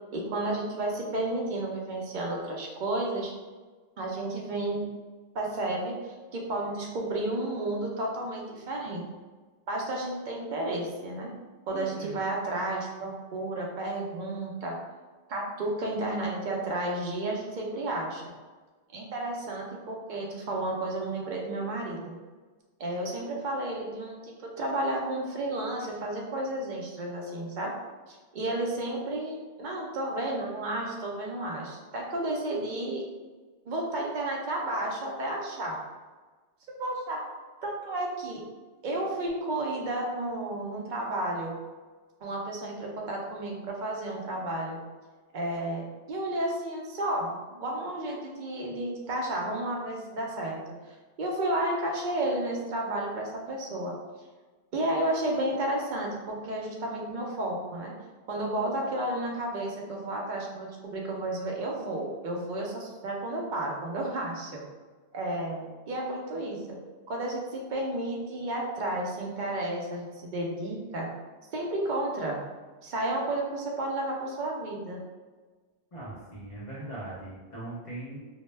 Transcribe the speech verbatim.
E quando a gente vai se permitindo vivenciando outras coisas, a gente vem percebe que pode descobrir um mundo totalmente diferente. Basta a gente ter interesse, né. Quando a gente vai atrás, procura, pergunta, catuca a internet atrás de, a gente sempre acha. É interessante porque tu falou uma coisa, eu me lembrei do meu marido. Eh, eu sempre falei de um tipo trabalhar como freelancer, fazer coisas extras, assim, sabe. E ele sempre: "Não, tô vendo, não acho, tô vendo, não acho". Até que eu decidi botar a internet abaixo até achar. Se não achar, tanto é que eu fui incluída no no trabalho, uma pessoa entrou em contato comigo para fazer um trabalho, eh, e eu olhei assim, eu disse: "Ó, vou arrumar um jeito de te de te encaixar, vamos lá ver se dá certo". E eu fui lá e encaixei ele nesse trabalho para essa pessoa. E aí eu achei bem interessante, porque é justamente o meu foco, né. Quando eu boto aquilo ali na cabeça que eu vou atrás, que eu vou descobrir, que eu vou resolver, eu vou, eu vou, eu só supero quando eu paro, quando eu acho. Eh, e é muito isso, quando a gente se permite ir atrás, se interessa, a gente se dedica, sempre encontra. Isso aí é uma coisa que você pode levar para sua vida. Ah, sim, é verdade. Então tem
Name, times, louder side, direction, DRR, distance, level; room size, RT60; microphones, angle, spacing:
voice 1, 0.1-3.3 4.0-4.9 5.3-9.0 9.7-11.3 11.7-14.8 15.3-18.2 18.9-22.2 22.8-27.7 28.1-33.1 33.7-35.8 36.8-37.2 37.6-38.4 38.8-41.6 42.2-44.8 45.3-50.6 51.2-54.0 54.7-58.0 58.3-64.6 65.1-66.8 67.1-71.1 71.5-72.4 72.8-75.0, right 1 dB, 60° right, -1 dB, 0.5 m, -32 dB
voice 2, 11.7-12.2 75.9-78.2, right 2 dB, 40° left, -7 dB, 0.5 m, -40 dB
2.1 x 2.1 x 3.1 m, 1.3 s
omnidirectional pair, 1.1 m